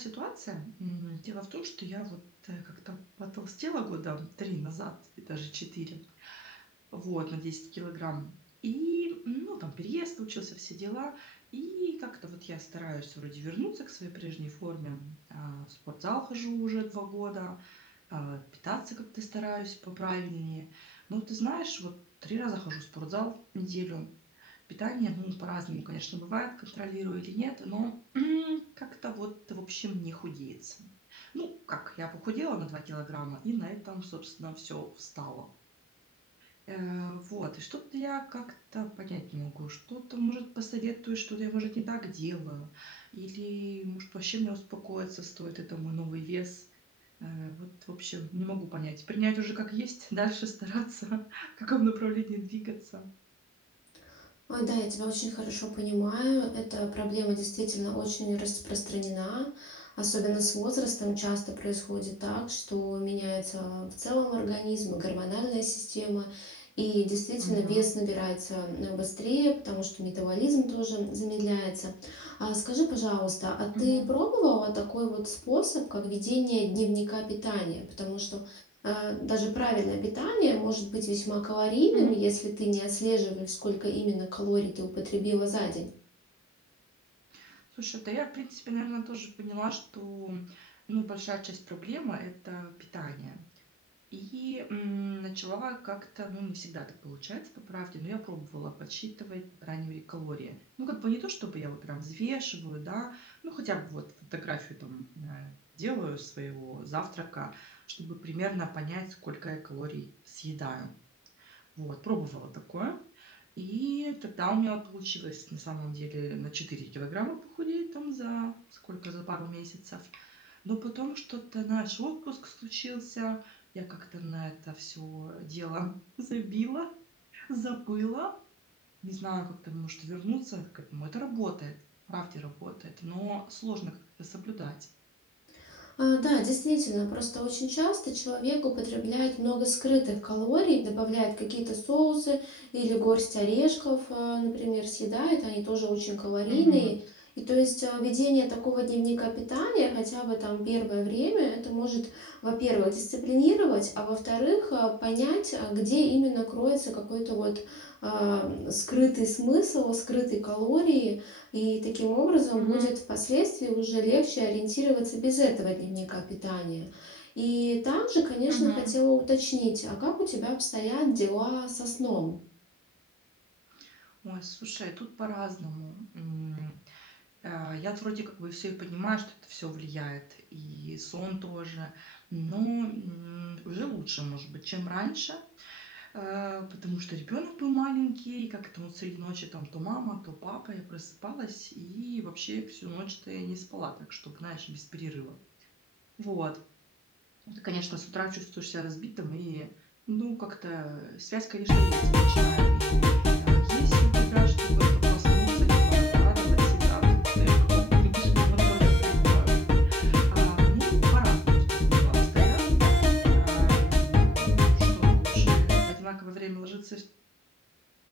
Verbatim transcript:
Ситуация, м, дело в том, что я вот, э, как-то потолстела года три назад и даже четыре, вот, на десять килограмм. И, ну, там переезд случился, все дела. И как-то вот я стараюсь вроде вернуться к своей прежней форме. А, в спортзал хожу уже два года, а, питаться как-то стараюсь поправильнее. Но ты знаешь, вот три раза хожу в спортзал в неделю. Питание, ну, по-разному, конечно, бывает, контролирую или нет, но как-то вот, в общем, не худеется. Ну, как, я похудела на два килограмма, и на этом, собственно, все встало. Э, вот, и что-то я как-то понять не могу. Что-то, может, посоветую, что-то я, может, не так делаю. Или, может, вообще мне успокоиться стоит, это мой новый вес. Э, Вот, в общем, не могу понять. Принять уже как есть, дальше стараться, в каком направлении двигаться. Ой, да, я тебя очень хорошо понимаю. Эта проблема действительно очень распространена. Особенно с возрастом часто происходит так, что меняется в целом организм, и гормональная система. И действительно Мгм. вес набирается м, быстрее, потому что метаболизм тоже замедляется. А скажи, пожалуйста, а ты Мгм. пробовала такой вот способ, как ведение дневника питания? Потому что а, даже правильное питание может быть весьма калорийным, Мгм. если ты не отслеживаешь, сколько именно калорий ты употребила за день. Слушай, да я, в принципе, наверное, тоже поняла, что, ну, большая часть проблемы — это питание. И м, начала как-то, ну, не всегда так получается, по правде, но я пробовала подсчитывать ранее калории. Ну, как бы не то, чтобы я вот прям взвешиваю, да, ну, хотя бы вот фотографию там э, делаю своего завтрака, чтобы примерно понять, сколько я калорий съедаю. Вот, пробовала такое. И тогда у меня получилось на самом деле на четыре килограмма похудеть там за сколько, за пару месяцев. Но потом что-то наш отпуск случился, я как-то на это все дело забила, забыла. Не знаю, как-то, может, вернуться к этому. Это работает, правде работает, но сложно как-то соблюдать. А, Да, действительно, просто очень часто человек употребляет много скрытых калорий, добавляет какие-то соусы или горсть орешков, а, например, съедает, они тоже очень Мгм. калорийные. И то есть а, ведение такого дневника питания хотя бы там первое время, это может, во-первых, дисциплинировать, а во-вторых, а, понять, а, где именно кроется какой-то вот а, скрытый смысл, скрытые калории, и таким образом Мгм. будет впоследствии уже легче ориентироваться без этого дневника питания. И также, конечно, Мгм. хотела уточнить, а как у тебя обстоят дела со сном? Ой, слушай, тут по-разному. М, э, Я вроде как бы все и понимаю, что это все влияет, и сон тоже, но м, уже лучше, может быть, чем раньше, э, потому что ребенок был маленький, и как-то он среди ночи там то мама, то папа, я просыпалась, и вообще всю ночь-то я не спала, так чтобы, знаешь, без перерыва. Вот. Ты, конечно, с утра чувствуешь себя разбитым, и, ну, как-то связь, конечно, есть ночная. И а, есть у тебя, чтобы проснуться, типа, порадовать себя, тут ты как будешь ребенка открываю. А, ну, по-разному тут дела обстоят. А, м, Что лучше в одинаковое время ложиться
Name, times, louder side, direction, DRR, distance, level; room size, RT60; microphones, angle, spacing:
voice 1, 0.0-2.2 2.4-4.9 5.3-6.6 6.9-8.3 8.6-21.9 22.2-24.1 24.4-35.5 36.7-38.5 38.7-46.6 47.2-53.1 67.4-67.9 73.7-74.1 81.9-82.2 87.3-93.4 94.1-104.0 104.3-110.9 111.4-118.5 118.8-126.9 127.3-128.3 129.0-131.7 132.1-134.8 146.5-146.9 162.6-162.9 168.5-168.9 173.7-195.4 196.2-196.6 197.5-199.7 200.1-209.5 209.8-212.6 213.3-217.0, right 4 dB, 45° right, 3 dB, 0.4 m, -36 dB
voice 2, 54.5-82.3 82.6-85.9 135.6-146.9 147.5-172.4, equal, 55° left, -2 dB, 0.9 m, -28 dB
sound 1, 201.7-215.9, left 1 dB, 30° left, 0.4 m, -22 dB
3.1 x 2.3 x 2.3 m, 0.38 s
head